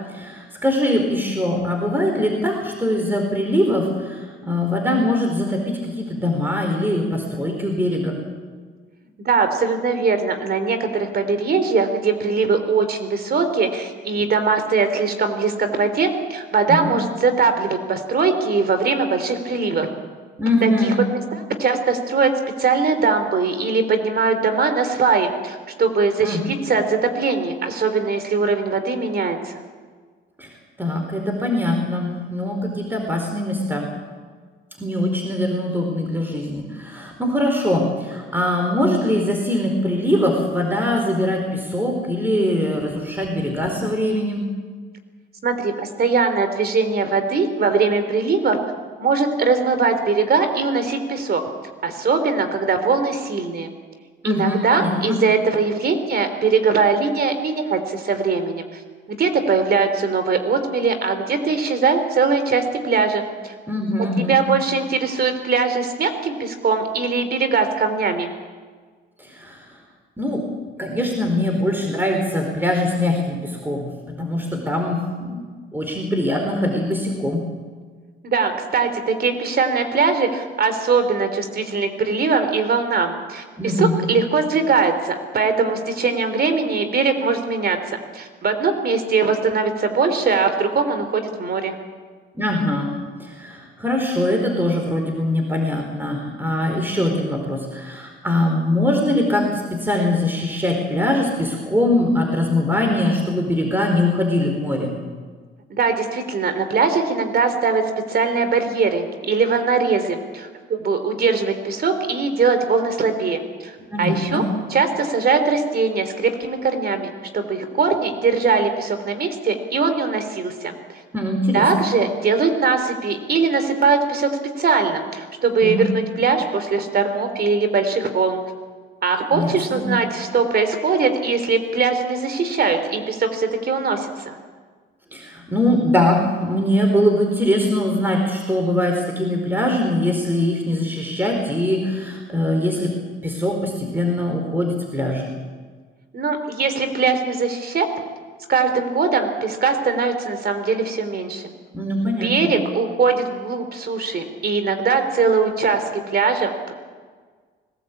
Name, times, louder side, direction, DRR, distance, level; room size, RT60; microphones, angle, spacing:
voice 1, 0.1-8.2 16.7-17.0 20.4-21.0 26.2-26.5 30.4-30.5 30.8-33.9 34.8-44.5 54.2-55.2 63.7-64.4 69.2-69.7 70.2-70.4 70.8-73.9 74.2-75.4 75.7-77.4 83.6-84.1 92.3-92.9 93.2-104.9 113.9-114.5 121.1-121.9 125.6-125.9 129.3-129.8 135.1-142.9 143.2-145.3 151.7-152.5, left 1 dB, 10° right, 2 dB, 4.4 m, -22 dB
voice 2, 9.2-19.9 20.6-22.3 22.6-29.5 45.4-48.6 49.0-51.4 51.8-53.7 54.2-58.8 59.1-63.5 64.2-68.3 78.2-87.8 88.1-91.7 105.7-107.8 108.1-110.5 110.8-113.7 114.0-114.4 114.7-120.7 121.5-124.3 124.6-128.4 129.0-134.4 146.1-147.9 148.5-151.5 152.2-156.7, right 4 dB, 50° right, 9 dB, 3.4 m, -21 dB
21.5 x 18.0 x 8.6 m, 1.5 s
cardioid pair, 90°, 20 cm